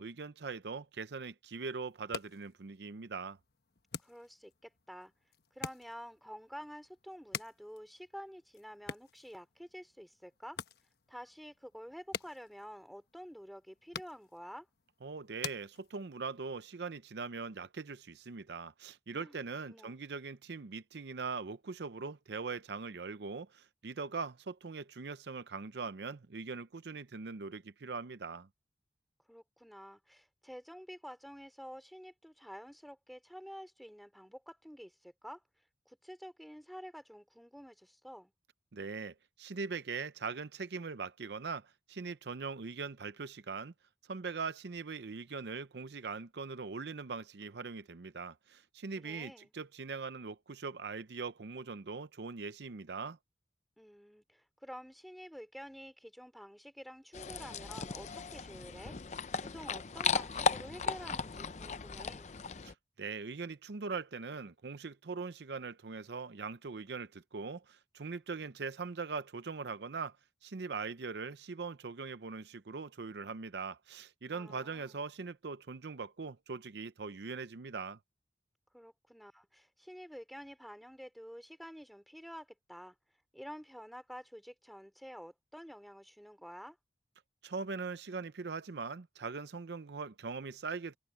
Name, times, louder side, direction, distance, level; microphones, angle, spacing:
voice 1, 0.0-3.4 15.0-28.5 38.7-43.7 44.1-53.2 62.6-70.2 70.4-78.0 87.4-91.0, right 4 dB, 70° right, 0.6 m, -41 dB
sound 1, 1.9-16.4, left 6 dB, 60° left, 1.2 m, -48 dB
voice 2, 4.0-5.1 5.5-10.6 11.1-14.7 19.1-19.3 19.7-20.0 29.3-35.4 35.9-38.3 49.0-49.5 53.8-59.0 59.4-62.3 74.3-75.0 78.7-82.9 83.3-86.8, equal, ahead, 2.9 m, -49 dB
sound 2, 57.1-62.7, left 5 dB, 40° left, 0.6 m, -36 dB
head